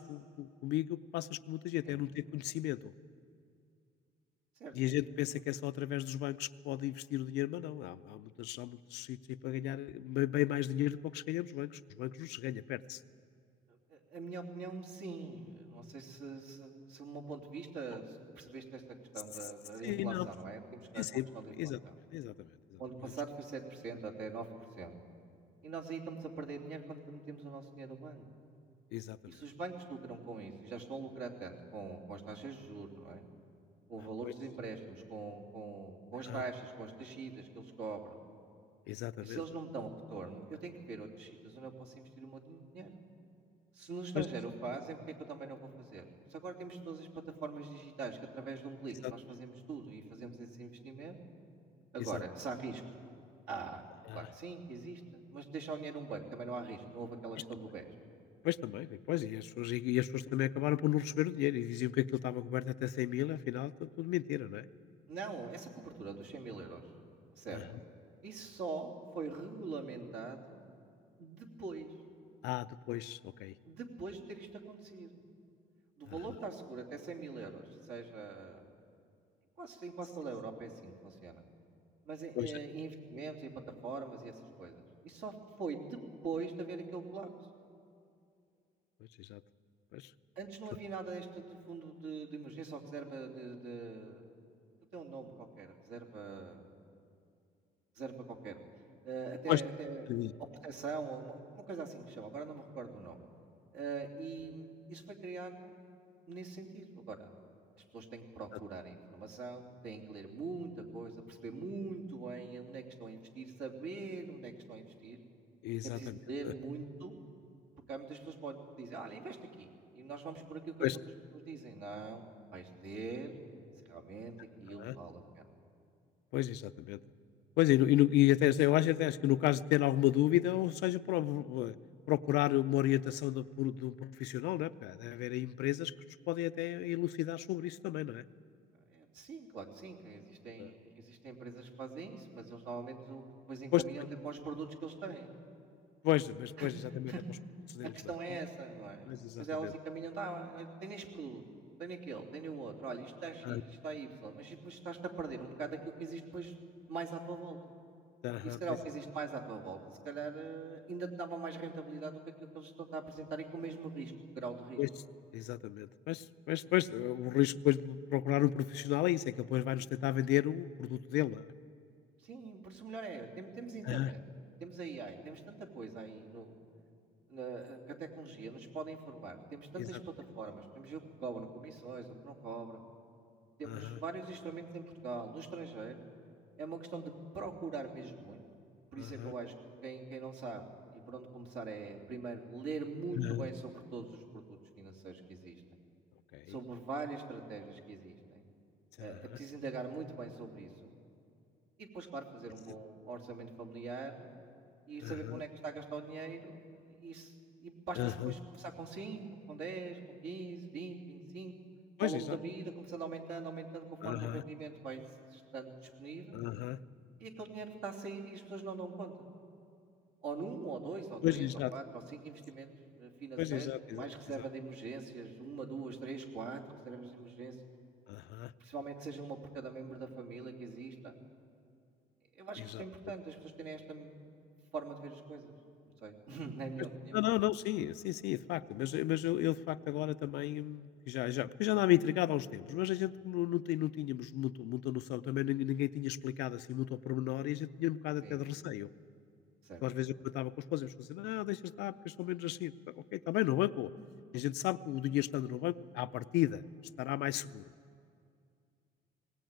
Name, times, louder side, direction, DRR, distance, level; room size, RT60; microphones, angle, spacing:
voice 1, 0.0-2.9 4.7-9.2 9.4-13.0 19.8-20.3 21.0-21.3 21.6-21.8 22.1-22.8 28.9-29.4 34.2-34.3 36.3-36.4 38.9-39.4 44.1-44.2 49.0-49.1 52.0-52.2 54.1-54.2 58.4-64.6 67.5-67.6 72.4-73.5 76.1-76.2 82.4-82.5 89.2-89.4 89.9-90.1 99.5-99.6 100.1-100.3 115.6-116.2 120.8-121.0 124.7-124.9 126.3-127.0 127.6-131.7 132.1-135.9 136.3-138.2 140.6-140.7 143.7-143.8 146.0-147.1 147.7-147.9 149.1-149.7 153.4-153.6 158.2-158.6 164.8-164.9 165.3-171.5 173.8-174.1 179.8-179.9 183.7-184.0 189.0-189.3 193.2-193.5 196.3-196.6 199.0-199.4 205.0-205.4 208.0-208.3 212.0-212.4 214.0-214.4 216.3-216.8 221.2-221.7 223.4-224.0 224.4-224.5 228.1-228.5 232.6-232.8 237.1-248.9 249.8-253.9 254.3-256.6 257.0-257.6, left 15 dB, 85° left, 14 dB, 0.5 m, -33 dB
voice 2, 13.9-18.8 19.1-21.9 22.8-24.5 24.8-25.0 25.6-28.2 29.3-33.2 33.9-38.2 39.2-42.9 43.7-47.1 47.4-51.2 51.9-52.8 53.5-53.9 54.1-57.9 65.1-66.8 67.4-67.8 68.2-70.6 71.2-71.9 73.6-75.2 76.0-78.6 79.6-81.4 82.0-83.5 83.8-87.3 90.3-94.2 94.9-96.6 97.9-98.6 99.0-100.1 100.4-103.2 103.7-105.7 106.3-107.3 107.9-115.2 115.9-117.1 117.9-119.7 119.9-120.9 121.4-123.4 123.8-125.4 138.9-143.2 143.5-145.3 146.6-146.7 147.1-147.2 147.8-149.1 149.4-151.4 151.8-156.5 156.9-157.8 158.4-162.2 162.5-164.8 172.2-174.2 174.6-176.6 177.3-182.8 183.6-186.0 186.6-188.4 188.9-189.5 189.8-190.6 190.9-195.8 196.5-198.4 199.0-200.9 201.8-204.3 204.9-207.3 207.6-211.5 212.0-215.0 215.3-216.4 217.2-219.3 220.2-222.7 223.0-227.6 228.6-231.2 232.3-234.2 234.7-235.5 236.0-237.2 248.2-248.4 249.6-249.8, right 4 dB, 75° right, -1 dB, 3.2 m, -43 dB
19.0 x 18.5 x 9.1 m, 2.4 s
cardioid pair, 110°, 17 cm